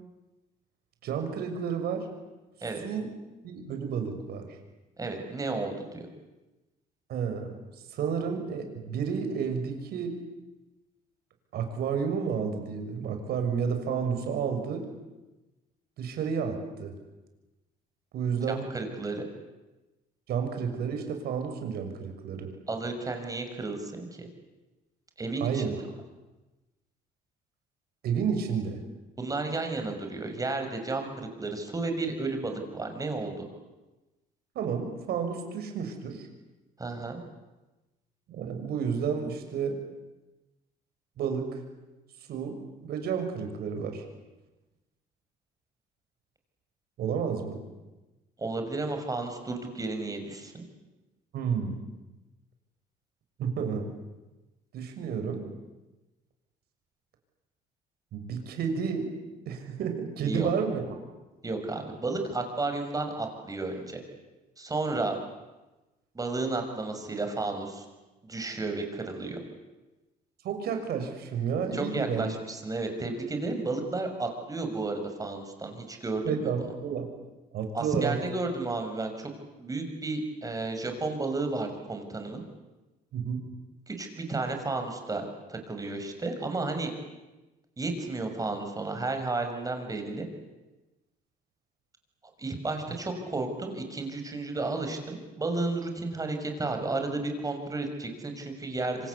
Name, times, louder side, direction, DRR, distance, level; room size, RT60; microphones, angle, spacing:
voice 1, 1.0-2.1 2.8-3.1 3.4-4.5 7.1-7.6 7.9-10.2 11.5-14.9 16.0-16.9 18.1-18.7 20.3-22.5 25.4-25.8 28.0-28.8 34.5-36.3 38.3-39.8 41.2-41.6 42.3-44.0 47.0-47.6 51.3-51.8 53.4-53.9 54.7-55.5 58.1-59.1 59.5-60.9 70.4-72.3 76.2-77.1 77.5-78.1 83.1-83.4, right 6 dB, 70° right, 5 dB, 6.3 m, -31 dB
voice 2, 5.0-6.1 18.5-19.3 22.7-24.3 25.2-25.7 29.2-33.5 36.8-37.2 48.4-50.7 60.2-60.5 61.4-64.0 64.6-65.2 66.1-67.9 68.2-69.4 71.7-76.5 77.7-79.3 79.6-82.4 83.9-86.9 87.8-90.3 92.4-99.1, right 3 dB, 20° right, 5 dB, 6.1 m, -32 dB
26.0 x 26.0 x 8.5 m, 1.1 s
cardioid pair, 110°, 17 cm